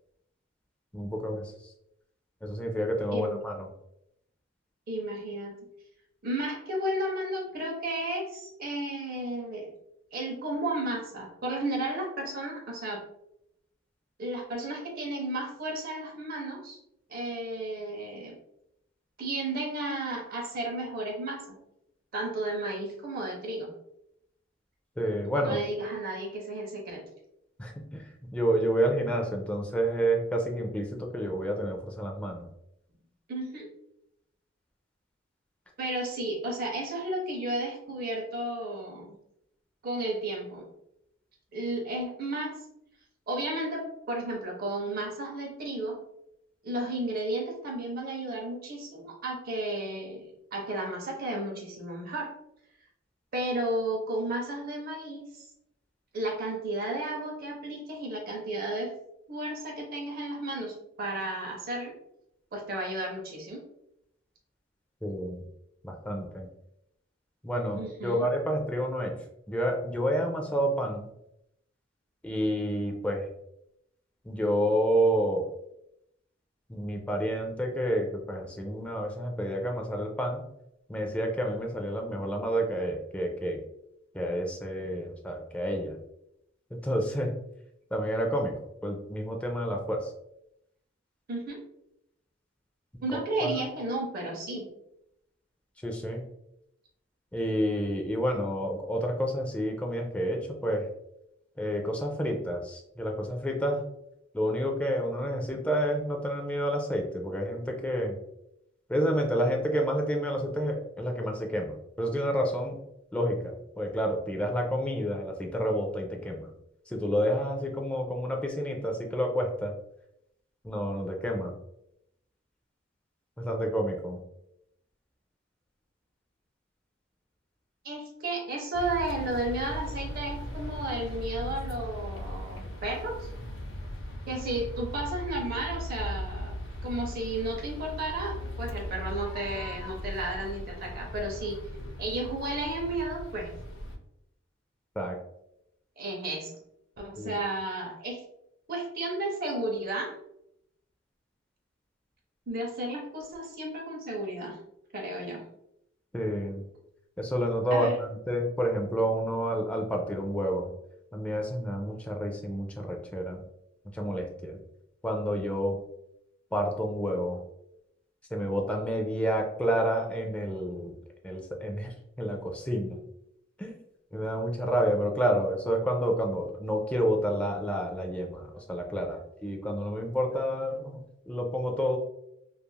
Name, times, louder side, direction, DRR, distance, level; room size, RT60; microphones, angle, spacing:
voice 1, 0.9-1.7 2.4-3.7 25.0-25.6 27.6-32.5 65.0-65.5 65.8-66.5 67.4-69.1 69.5-71.1 72.2-73.3 74.2-75.5 76.7-80.4 80.9-83.6 84.1-86.0 86.7-87.4 87.9-88.5 88.8-90.1 92.9-93.0 93.4-93.6 95.8-96.3 97.3-100.9 101.6-103.8 104.3-108.2 108.9-112.7 113.1-116.5 116.9-119.7 120.6-121.5 123.4-124.2 145.0-145.2 147.2-147.3 156.1-156.7 157.2-160.7 161.1-163.4 163.9-164.6 165.0-165.8 166.5-167.4 168.3-171.0 171.2-173.0 173.6-173.7 174.1-182.0, equal, 5° left, 1 dB, 0.3 m, -29 dB
voice 2, 4.9-5.5 6.2-9.7 10.1-13.0 14.2-16.8 17.1-18.3 19.2-21.6 22.1-23.7 25.4-27.0 33.3-33.7 35.8-39.2 39.8-40.7 41.5-42.6 43.3-43.8 44.1-46.0 46.6-52.3 53.3-55.4 56.1-58.9 59.3-61.9 62.5-63.6 67.7-68.2 91.3-91.6 93.0-94.7 127.8-133.3 134.3-136.5 136.8-141.6 142.0-143.5 146.0-146.5 147.0-148.2 148.7-150.1 152.5-154.6 154.9-155.4 157.7-158.0, right 1 dB, 50° right, 0 dB, 0.6 m, -33 dB
sound 1, 128.7-144.0, left 1 dB, 70° left, 0.5 m, -38 dB
3.1 x 2.4 x 2.2 m, 0.79 s
head